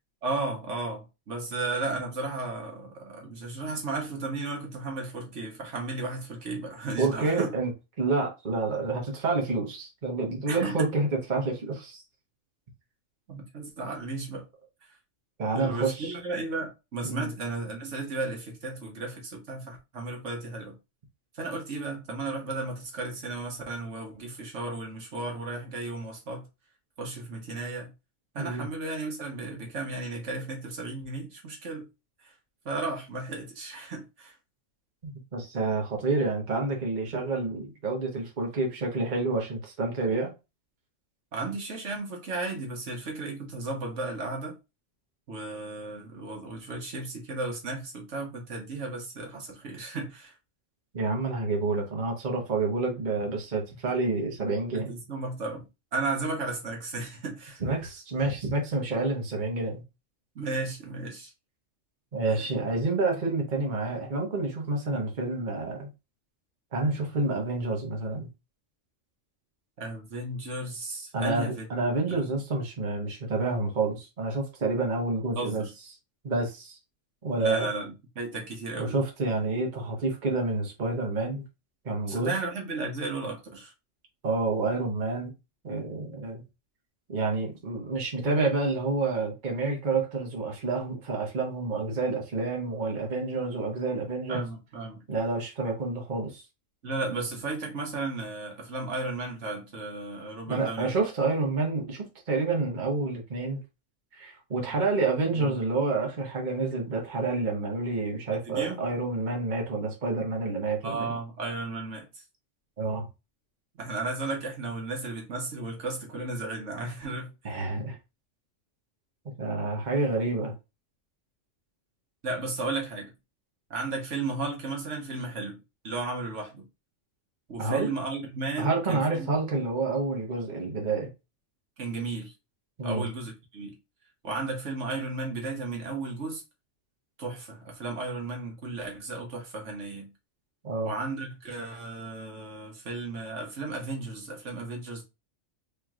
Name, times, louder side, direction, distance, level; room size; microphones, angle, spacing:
voice 1, 0.2-7.5 10.5-10.8 13.3-14.4 14.8-14.9 15.5-20.7 21.3-26.5 27.0-27.9 28.3-31.9 32.2-32.3 32.6-34.3 41.3-44.6 45.3-50.3 53.8-53.9 54.7-55.7 55.9-57.6 60.3-61.3 62.3-62.4 69.8-71.7 72.1-72.4 75.3-75.7 77.4-79.0 82.1-83.7 94.3-95.0 96.8-101.0 104.7-104.9 105.3-105.6 108.4-108.8 110.8-112.2 113.8-117.7 122.2-123.1 123.7-125.6 125.8-126.6 127.5-129.4 131.8-132.3 132.8-133.7 134.2-136.4 137.2-140.1 140.8-145.0, right 3 dB, 65° right, 1.5 m, -34 dB
voice 2, 7.0-7.7 8.0-12.0 15.4-16.1 17.0-17.3 28.4-28.7 35.0-40.3 50.9-54.9 57.6-59.8 62.1-65.9 66.7-68.3 71.1-75.6 76.2-76.8 77.2-77.7 78.8-81.4 81.8-82.3 84.2-85.3 85.6-86.4 87.1-94.4 95.1-96.4 100.5-103.6 104.1-111.2 112.8-113.1 117.4-118.0 119.4-120.5 127.6-127.9 128.6-131.1 132.8-133.1 140.6-140.9, right 3 dB, 40° right, 1.2 m, -28 dB
5.1 x 3.0 x 2.4 m
omnidirectional pair, 1.3 m